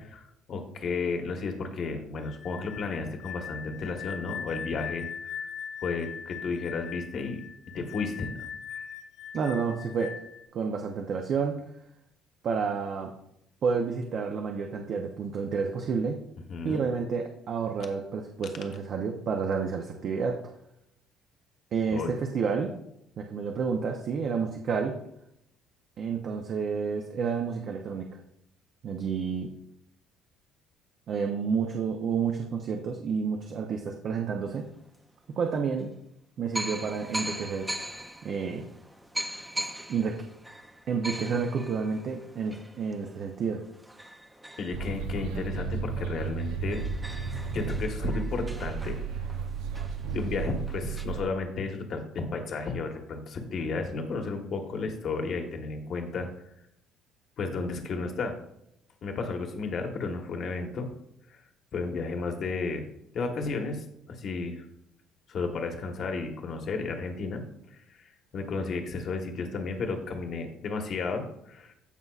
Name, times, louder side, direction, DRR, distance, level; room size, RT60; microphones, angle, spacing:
voice 1, 0.0-5.5 5.8-7.4 7.7-8.3 16.5-16.8 21.9-22.1 44.6-46.8 47.2-49.0 50.1-56.3 57.4-58.4 59.0-60.9 61.3-61.4 61.7-62.9 63.1-64.7 65.3-67.4 67.7-71.7, left 4 dB, 40° left, 4 dB, 1.3 m, -33 dB
sound 1, 2.2-10.5, left 7 dB, 80° left, 1.2 m, -40 dB
voice 2, 9.3-10.1 10.5-11.6 12.4-13.1 13.6-16.2 16.6-20.5 21.7-22.7 23.2-25.0 26.0-28.1 28.8-29.5 31.1-34.6 35.4-35.9 36.4-37.7 38.2-38.6 39.9-40.2 40.9-43.6, right 5 dB, 40° right, 2 dB, 0.7 m, -30 dB
sound 2, 34.8-34.9 35.8-35.9 36.6-45.7 46.1-46.2 46.4-51.0, right 1 dB, 5° right, 0.6 m, -40 dB
sound 3, 44.7-51.2, right 5 dB, 80° right, 0.8 m, -33 dB
15.5 x 5.5 x 2.4 m, 0.78 s
cardioid pair, 170°, 0 cm